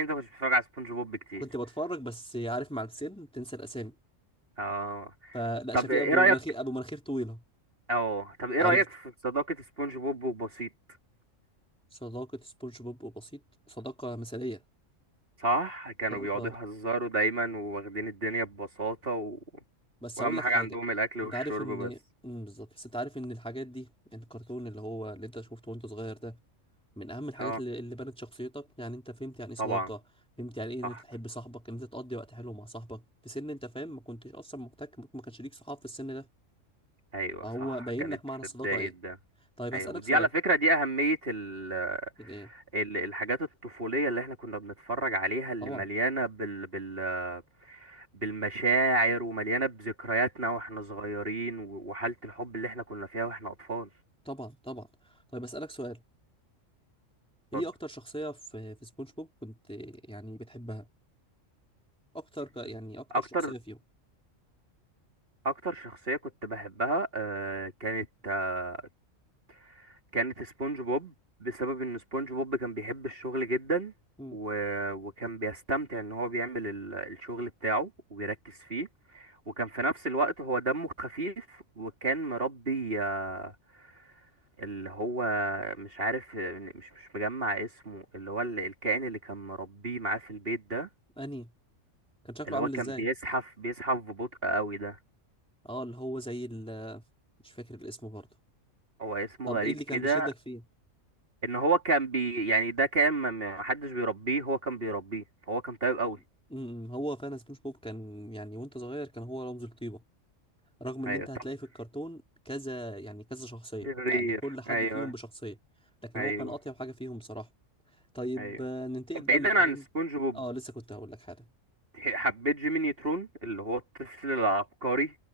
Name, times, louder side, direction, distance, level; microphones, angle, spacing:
voice 1, 0.0-1.4 4.6-5.3 5.7-6.4 7.9-8.8 9.2-10.7 15.4-19.4 20.2-21.9 27.4-27.6 29.6-29.9 30.8-31.0 37.1-38.2 38.6-39.1 39.7-47.4 47.7-53.9 57.5-57.6 63.1-63.5 65.4-68.8 70.1-71.1 71.4-73.9 74.3-78.9 79.1-83.5 84.6-90.9 92.5-95.0 99.0-100.3 101.4-106.2 111.1-111.3 113.8-114.4 114.7-115.1 116.1-116.5 118.4-118.6 119.3-120.4 121.9-125.1, right 2 dB, 45° right, 3.2 m, -30 dB
voice 2, 1.4-3.9 5.3-7.4 8.6-8.8 11.9-13.4 13.7-14.6 16.1-16.6 20.0-20.8 21.2-26.4 27.0-30.0 30.4-36.3 37.4-38.9 39.6-40.3 42.2-42.5 45.6-45.9 54.3-56.0 57.5-60.9 62.1-63.8 74.2-74.4 91.2-91.5 92.2-93.1 95.6-97.0 97.4-98.3 99.5-100.6 106.5-110.0 110.8-115.6 116.0-117.5 118.1-119.8 120.3-121.4, equal, 5° left, 2.6 m, -38 dB
omnidirectional pair, 1.3 m